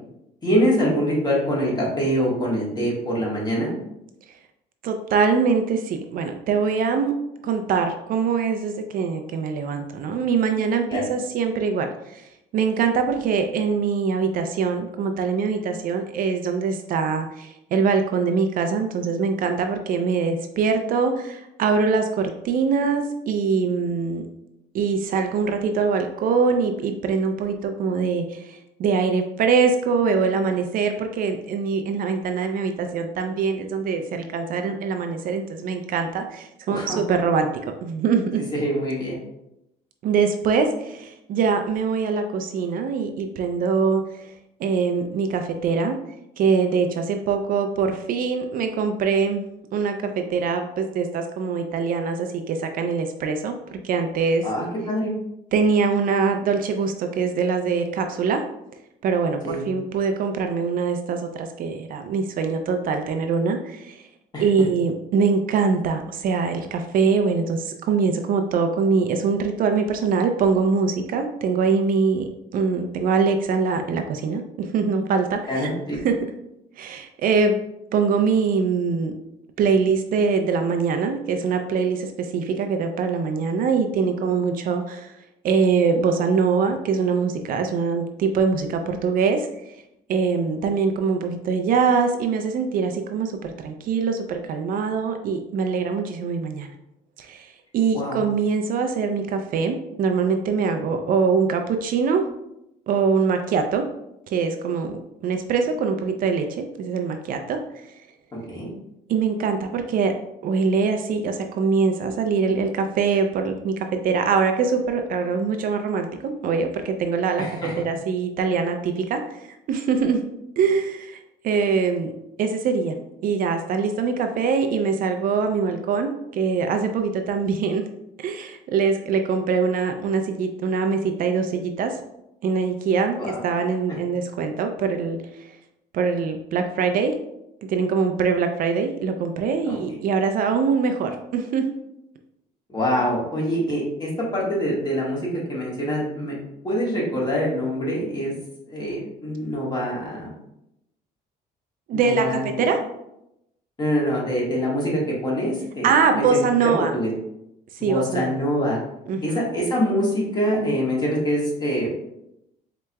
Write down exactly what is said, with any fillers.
¿Tienes algún ritual con el café o con el té por la mañana? Totalmente sí. Bueno, te voy a mm, contar cómo es desde que, que me levanto, ¿no? Mi mañana Claro. empieza siempre igual. Me encanta porque en mi habitación, como tal en mi habitación, es donde está el balcón de mi casa, entonces me encanta porque me despierto, abro las cortinas y, mm, y salgo un ratito al balcón y, y prendo un poquito como de, de aire fresco, veo el amanecer porque en mi, en la ventana de mi habitación también es donde se alcanza el, el amanecer, entonces me encanta, es como Wow. súper romántico. Sí, muy bien. Después ya me voy a la cocina y, y prendo eh, mi cafetera, que de hecho hace poco por fin me compré una cafetera pues de estas como italianas, así que sacan el espresso, porque antes Ah, qué padre. tenía una Dolce Gusto que es de las de cápsula, pero bueno, por Sí. fin pude comprarme una de estas otras que era mi sueño total tener una. Y me encanta, o sea, el café, bueno, entonces comienzo como todo con mi, es un ritual muy personal, pongo música, tengo ahí mi, mm, tengo a Alexa en la, en la cocina, no falta. Ah, sí. Eh, pongo mi mm, playlist de, de la mañana, que es una playlist específica que tengo para la mañana y tiene como mucho eh, bossa nova, que es una música, es un tipo de música portugués, em, también como un poquito de jazz y me hace sentir así como súper tranquilo, súper calmado y me alegra muchísimo mi mañana. Y Wow. comienzo a hacer mi café. Normalmente me hago o un cappuccino o un macchiato, que es como un espresso con un poquito de leche. Ese es el macchiato. Okey. Y me encanta porque huele así, o sea, comienza a salir el, el café por mi cafetera. Ahora que es súper, ahora es mucho más romántico, obvio, porque tengo la, la cafetera así italiana típica. Eh, ese sería. Y ya está listo mi café y me salgo a mi balcón, que hace poquito también les, le compré una, una sillita, una mesita y dos sillitas en IKEA que Guau. estaban en, en descuento por el, por el Black Friday, que tienen como un pre-Black Friday, y lo compré y, Okey. y ahora es aún mejor. Guau. Oye, eh, esta parte de de la música que mencionas, ¿me puedes recordar el nombre? Es, eh, Nova ¿De la Nova cafetera? no, no, no, de de la música que pones, eh, Ah, me dices bossa que era en nova. portugués. Sí, bossa Bossa nova. nova. Esa Ujú. esa música, eh, mencionas que es, eh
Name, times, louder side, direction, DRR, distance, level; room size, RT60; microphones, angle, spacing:
voice 1, 0.4-3.7 10.9-11.0 36.7-37.0 38.5-39.2 54.4-55.1 59.4-59.6 64.3-64.4 75.5-76.0 97.9-98.2 108.3-108.7 117.4-117.7 133.2-133.4 139.7-139.8 142.7-146.4 146.6-148.3 148.7-150.3 151.9-152.7 153.8-155.9 156.1-156.4 156.9-157.1 157.8-158.8 159.2-161.9, equal, 25° left, -4 dB, 1.4 m, -24 dB
voice 2, 4.8-7.1 7.4-24.2 24.7-37.5 37.8-38.4 40.0-44.3 44.6-46.0 46.4-53.5 53.8-54.5 55.5-58.4 59.0-64.0 64.4-75.7 76.0-76.2 76.8-77.6 77.9-79.1 79.6-85.1 85.4-89.5 90.1-96.7 97.2-102.2 102.9-103.8 104.3-107.6 109.1-110.1 110.4-117.4 117.8-120.2 120.6-122.1 122.4-123.0 123.2-127.8 128.2-132.0 132.4-133.2 133.4-135.5 135.9-137.1 137.7-141.6 151.9-152.8 155.8-156.9 157.7-158.3 159.1-159.5, right 5 dB, 60° right, 6 dB, 0.4 m, -23 dB
4.5 x 2.9 x 2.2 m, 0.84 s
cardioid pair, 110°, 17 cm